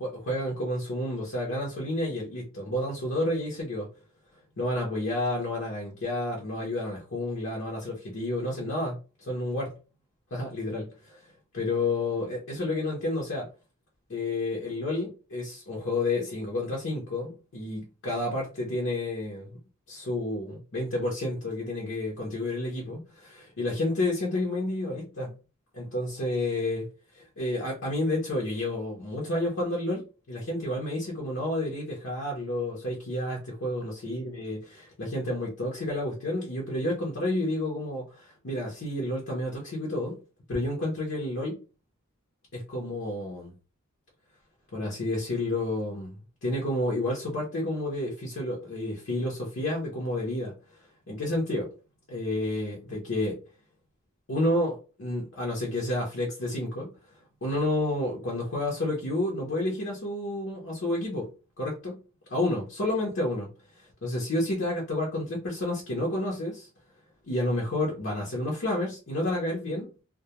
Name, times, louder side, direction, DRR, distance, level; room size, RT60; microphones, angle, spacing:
voice 1, 0.0-3.9 4.6-9.8 10.3-11.3 11.5-13.5 14.1-19.5 19.9-25.4 25.7-26.9 27.1-40.2 40.5-41.6 42.5-43.5 44.7-46.1 46.4-50.5 51.1-51.7 52.1-53.4 54.3-56.9 57.4-61.3 61.6-62.0 62.3-63.5 63.7-66.7 67.3-69.9, left 1 dB, 60° left, -3 dB, 0.7 m, -30 dB
2.2 x 2.2 x 2.8 m, 0.33 s
head